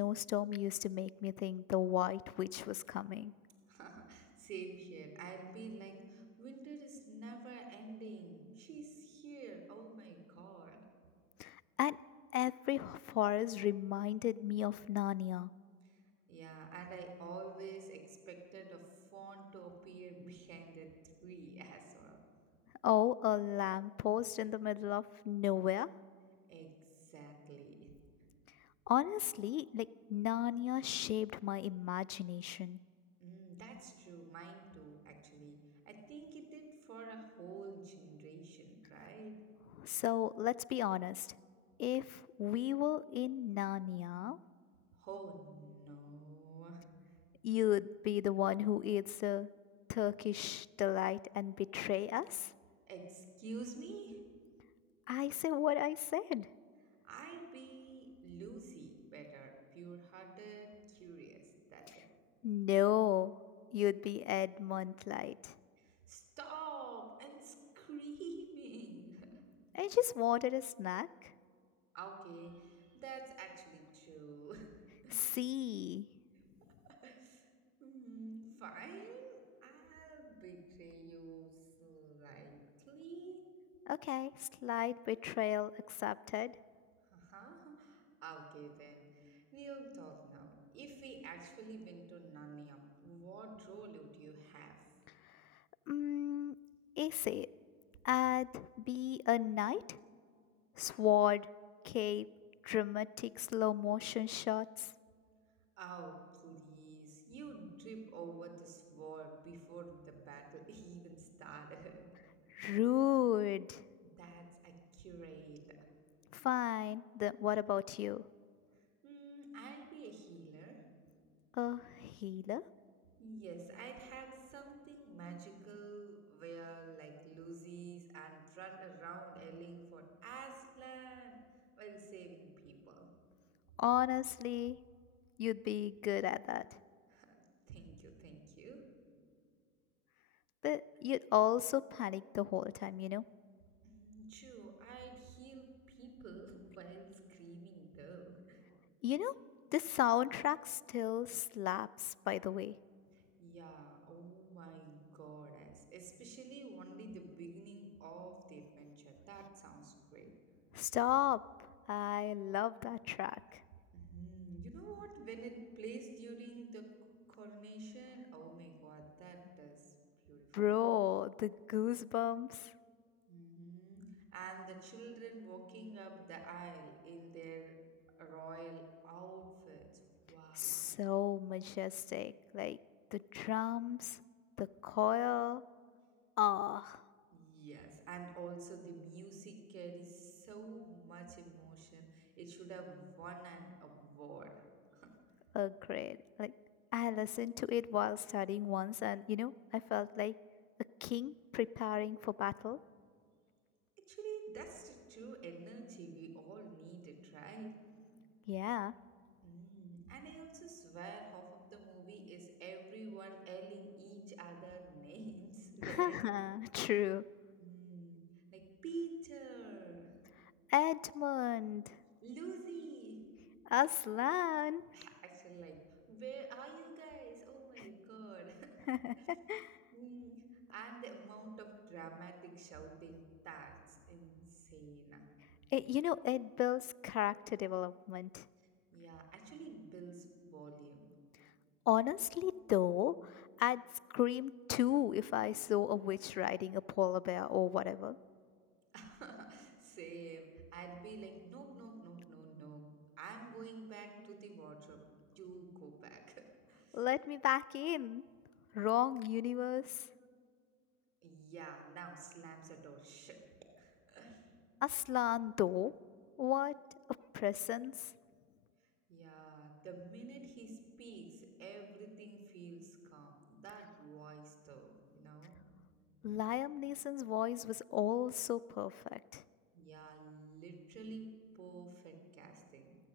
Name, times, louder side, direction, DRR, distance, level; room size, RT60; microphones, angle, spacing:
voice 1, 0.0-3.3 11.4-12.0 12.3-15.5 22.8-25.9 28.9-32.8 39.8-41.3 41.8-44.4 47.4-49.5 49.9-52.5 55.1-56.5 62.4-63.3 63.7-65.5 69.7-71.3 75.1-76.1 83.9-86.5 95.3-95.4 95.9-96.5 97.0-97.5 98.0-100.0 100.8-101.5 101.8-102.3 102.6-104.9 112.5-113.8 116.3-118.2 121.6-122.6 133.8-134.8 135.4-136.8 140.6-143.2 149.0-149.3 149.7-152.8 160.7-161.4 161.9-163.6 170.5-172.7 180.5-182.8 183.1-184.2 184.6-185.6 186.4-187.0 195.5-196.5 196.9-200.3 201.0-202.8 208.5-208.9 215.8-217.2 220.7-222.0 223.7-224.8 227.8-227.9 228.9-229.8 235.7-238.5 241.9-243.8 244.1-248.2 256.9-258.2 258.7-260.1 264.8-265.9 266.4-266.7 267.3-268.1 276.2-279.4, left 13 dB, 75° left, 23 dB, 0.6 m, -35 dB
voice 2, 3.7-10.9 15.8-16.0 16.3-18.9 19.1-20.9 21.2-22.2 26.5-26.7 27.1-28.0 33.2-35.6 35.9-39.4 44.9-46.9 52.9-54.2 57.0-61.4 61.7-62.0 65.8-69.3 71.9-75.2 76.5-77.5 77.8-81.5 81.8-82.6 82.9-83.4 87.1-94.8 105.8-112.1 114.2-115.6 119.0-120.8 123.2-131.4 131.8-133.1 137.1-138.8 143.8-148.6 153.1-160.3 163.9-166.9 167.3-169.8 170.3-170.7 173.3-174.0 174.3-177.8 178.2-179.9 180.3-180.9 187.3-194.7 194.9-195.1 204.1-207.7 209.4-216.2 217.6-218.2 218.5-220.1 222.2-223.2 224.9-228.9 229.2-229.3 229.9-233.8 234.1-235.2 238.9-241.0 248.9-252.9 253.2-255.0 255.4-257.0 261.2-263.4 263.8-264.6 269.1-275.6 279.7-281.2 281.5-283.0, right 4 dB, 65° right, 7 dB, 3.2 m, -50 dB
29.0 x 14.0 x 6.5 m, 2.1 s
figure-of-eight pair, 85°, 45 cm